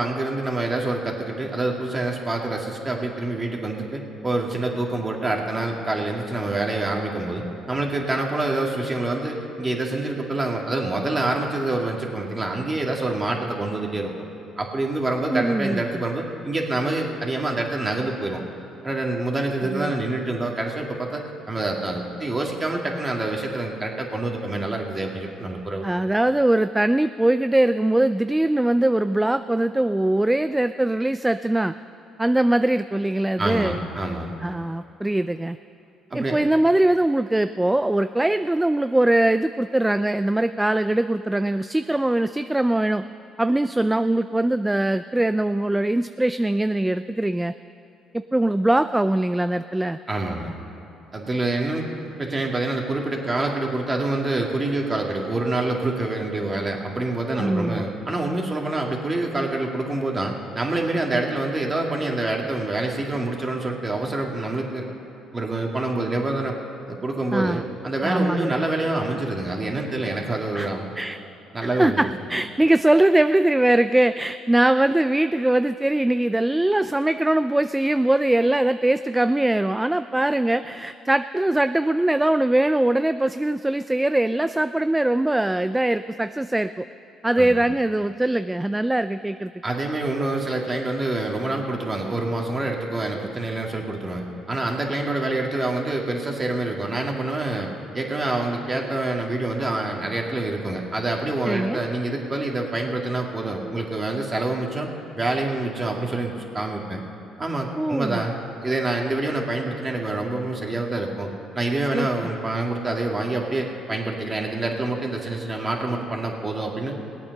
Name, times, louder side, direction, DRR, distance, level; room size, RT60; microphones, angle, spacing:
voice 1, 0.0-14.1 14.6-18.4 18.8-25.9 33.4-34.3 36.1-36.4 50.1-50.5 51.1-64.9 65.3-66.5 66.9-70.9 71.5-72.1 87.4-87.6 89.6-104.9 105.1-107.0 107.4-108.4 108.6-111.3 111.5-116.9, right 2 dB, 25° right, 0 dB, 2.3 m, -26 dB
voice 2, 15.3-16.0 19.7-19.9 25.8-31.7 32.2-33.8 34.4-35.6 36.1-43.0 43.4-47.5 48.1-50.0 57.4-57.8 67.3-67.6 68.0-68.5 70.6-70.7 71.0-71.2 71.8-86.9 87.2-89.5 101.4-101.8 107.8-108.2 111.9-112.1, right 1 dB, 10° right, 11 dB, 0.3 m, -21 dB
19.0 x 8.5 x 6.6 m, 2.6 s
cardioid pair, 85°, 0 cm